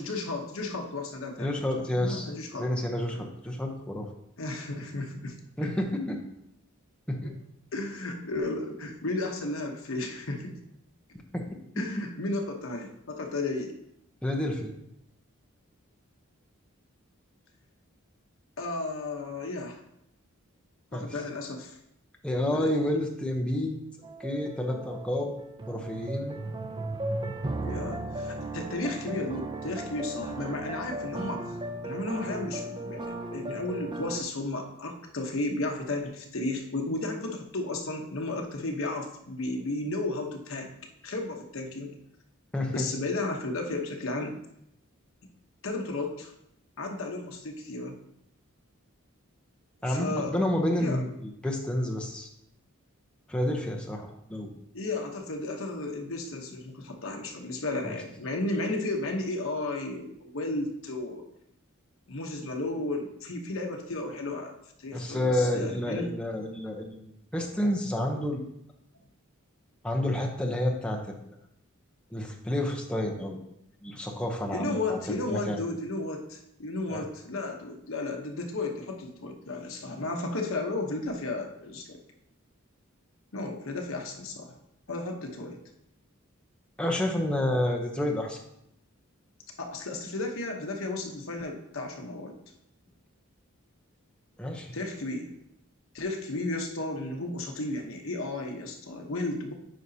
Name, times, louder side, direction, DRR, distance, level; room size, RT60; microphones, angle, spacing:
voice 1, 0.0-2.7 3.1-3.3 4.4-5.7 7.7-10.6 11.8-13.7 18.6-19.8 20.9-21.8 22.5-22.7 27.6-31.6 31.8-40.7 41.0-41.9 42.7-44.4 45.6-46.3 46.8-48.0 49.9-50.4 50.7-51.0 54.7-61.2 62.1-64.5 64.8-66.1 74.5-82.0 83.3-84.6 84.9-85.6 89.6-92.3 94.7-95.3 95.9-99.5, left 2 dB, 70° left, 2 dB, 1.0 m, -34 dB
voice 2, 1.4-2.3 2.5-4.1 5.6-6.2 7.1-7.3 11.3-11.4 11.7-11.8 14.2-14.8 20.9-21.1 22.2-23.8 24.2-25.3 25.7-26.4 42.5-42.8 49.8-52.3 53.3-54.5 57.8-57.9 64.9-68.4 69.8-71.2 72.1-73.4 73.8-75.6 76.9-77.0 86.8-88.4 94.4-94.7, left 1 dB, 5° left, 0 dB, 0.8 m, -29 dB
sound 1, 24.0-34.2, right 2 dB, 20° right, 0.5 m, -36 dB
9.1 x 5.0 x 2.8 m, 0.77 s
head